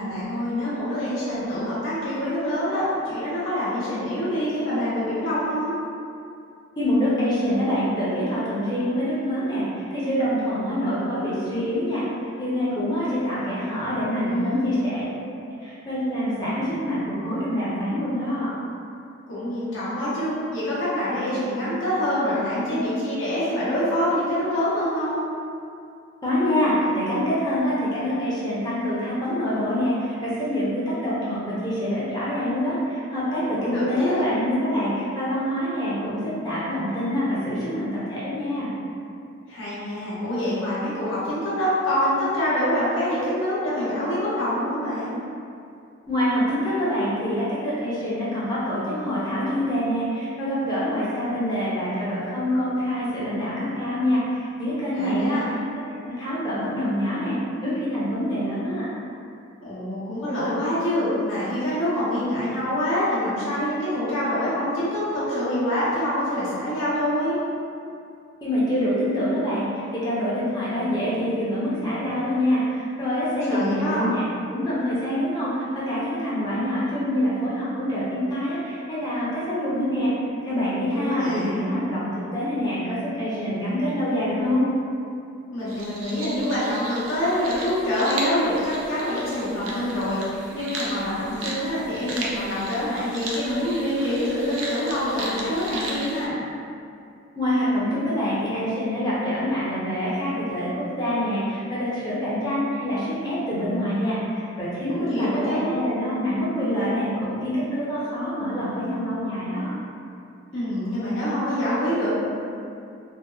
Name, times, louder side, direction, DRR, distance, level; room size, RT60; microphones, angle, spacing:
voice 1, 0.0-5.8 14.1-14.9 19.3-25.2 33.6-34.2 39.5-45.2 54.9-55.5 59.6-67.4 73.5-74.1 80.9-81.7 85.5-96.3 104.9-105.8 110.5-112.1, left 1 dB, 70° left, -10 dB, 0.8 m, -26 dB
voice 2, 6.8-12.0 12.4-15.0 15.4-18.5 26.2-38.7 46.1-55.6 56.0-58.9 68.4-74.2 74.5-80.1 80.4-84.7 97.3-109.7, equal, 20° left, -9 dB, 0.5 m, -25 dB
sound 1, 85.7-96.3, right 2 dB, 85° right, 0.4 m, -35 dB
2.7 x 2.1 x 2.2 m, 2.5 s
head